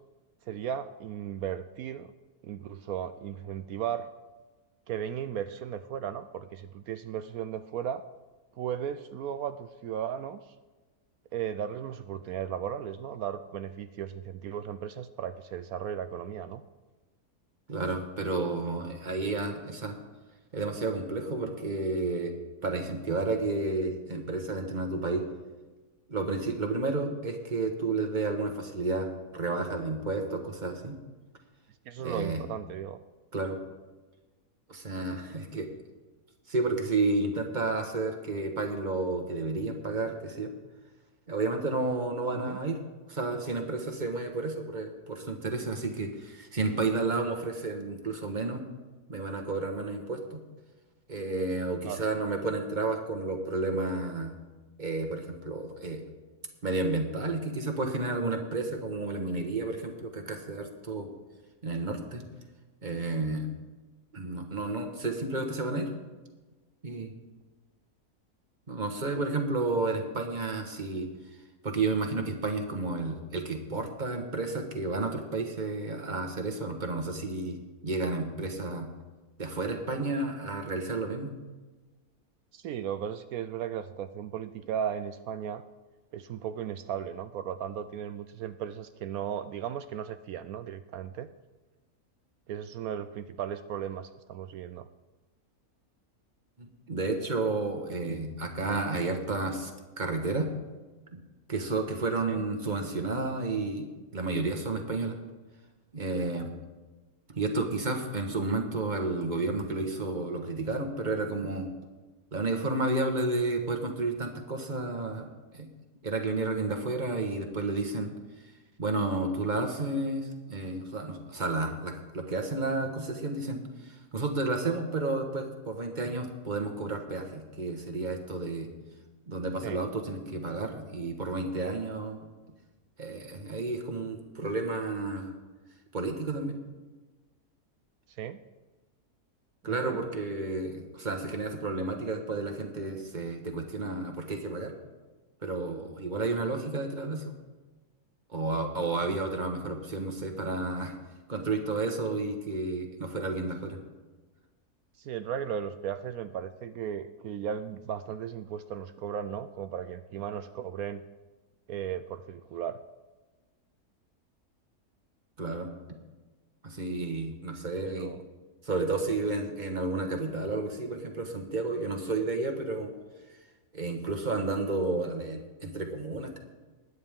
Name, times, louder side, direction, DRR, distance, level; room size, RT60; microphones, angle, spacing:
voice 1, 0.5-2.1 2.4-4.1 4.9-8.0 8.6-10.4 11.3-16.6 31.9-33.0 42.3-42.6 51.8-52.0 82.5-85.6 86.1-91.3 92.5-94.9 102.3-102.5 129.6-129.8 138.2-138.4 139.6-140.0 155.0-161.0 161.7-162.8 167.8-168.2, right 9 dB, 75° right, 10 dB, 1.0 m, -36 dB
voice 2, 17.7-20.0 20.5-22.3 22.6-25.2 26.1-31.0 32.0-32.4 33.3-33.6 34.7-35.7 36.5-40.5 41.3-42.8 43.1-48.6 49.1-50.4 51.1-54.3 54.8-56.0 56.6-61.1 61.6-62.3 62.8-63.5 64.1-65.9 66.8-67.1 68.7-71.1 71.6-77.6 77.8-78.9 79.4-81.3 96.6-99.7 100.0-100.5 101.1-101.2 101.5-103.9 104.1-105.1 105.9-106.5 107.3-111.7 112.3-115.3 115.5-115.7 116.0-118.1 118.8-128.7 129.3-132.2 133.0-135.3 135.9-136.6 139.6-144.7 145.4-147.3 148.3-150.9 151.3-153.8 165.4-165.7 166.6-168.1 168.6-172.9 173.7-176.4, right 3 dB, 30° right, 4 dB, 1.6 m, -31 dB
21.5 x 9.6 x 3.7 m, 1.2 s
omnidirectional pair, 1.6 m